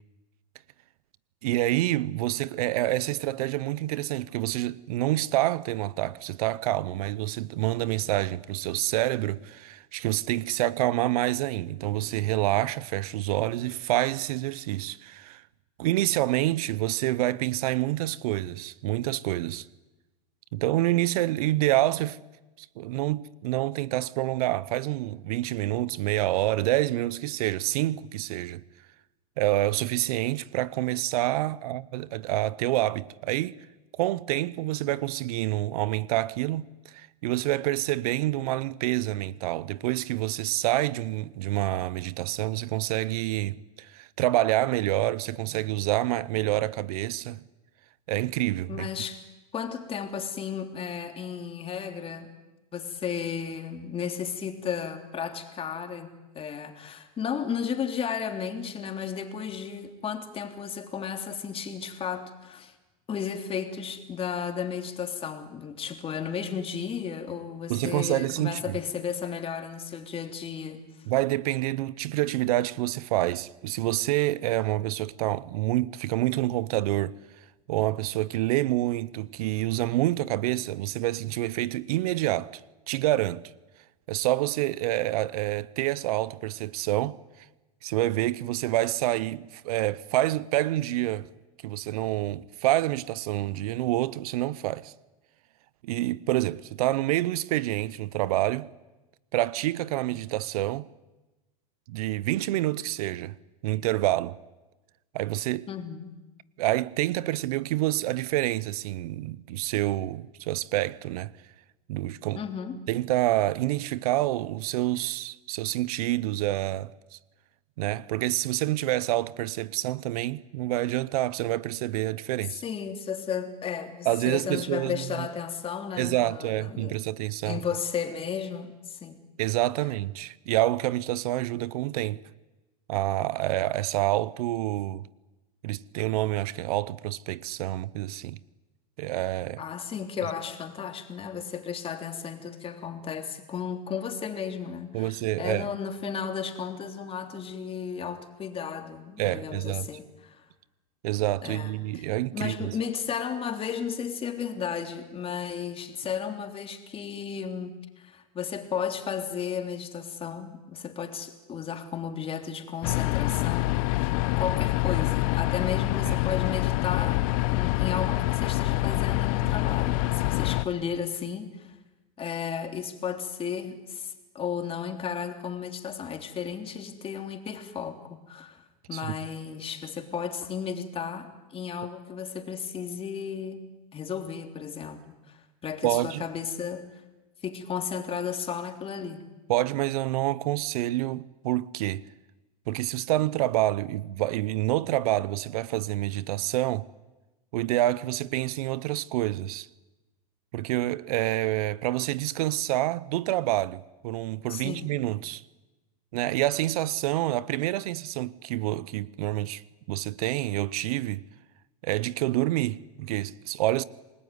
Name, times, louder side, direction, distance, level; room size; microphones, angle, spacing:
voice 1, 1.4-15.4 15.8-19.7 20.5-22.2 22.6-28.6 29.4-33.6 33.9-47.4 48.1-48.9 67.7-68.8 71.1-77.2 77.7-82.6 82.9-83.4 84.1-87.2 87.8-91.3 91.6-94.9 95.8-98.7 99.3-100.9 101.9-103.3 103.6-104.4 105.1-105.7 106.6-111.3 111.9-112.4 112.9-117.2 117.8-122.6 124.0-125.3 126.0-127.6 129.4-132.2 132.9-135.1 135.6-138.4 139.0-139.6 144.9-145.7 149.2-149.9 151.0-152.8 166.1-166.2 178.9-179.1 185.8-186.2 189.5-192.1 192.7-196.9 197.5-199.7 200.5-205.4 206.1-209.6 209.9-211.2 211.8-213.8, right 16 dB, 70° right, 0.9 m, -27 dB
voice 2, 48.7-49.2 49.5-52.3 52.7-62.7 63.1-70.8 105.7-106.2 112.3-112.8 122.5-127.0 127.4-129.2 139.6-150.4 151.4-167.3 167.5-171.8 172.2-183.6 183.9-185.0 185.3-186.9 187.4-189.2 204.5-204.9, left 7 dB, 30° left, 3.3 m, -34 dB
sound 1, 162.8-170.6, left 19 dB, 60° left, 1.1 m, -26 dB
28.0 x 19.5 x 9.5 m
hypercardioid pair, 110°, 20 cm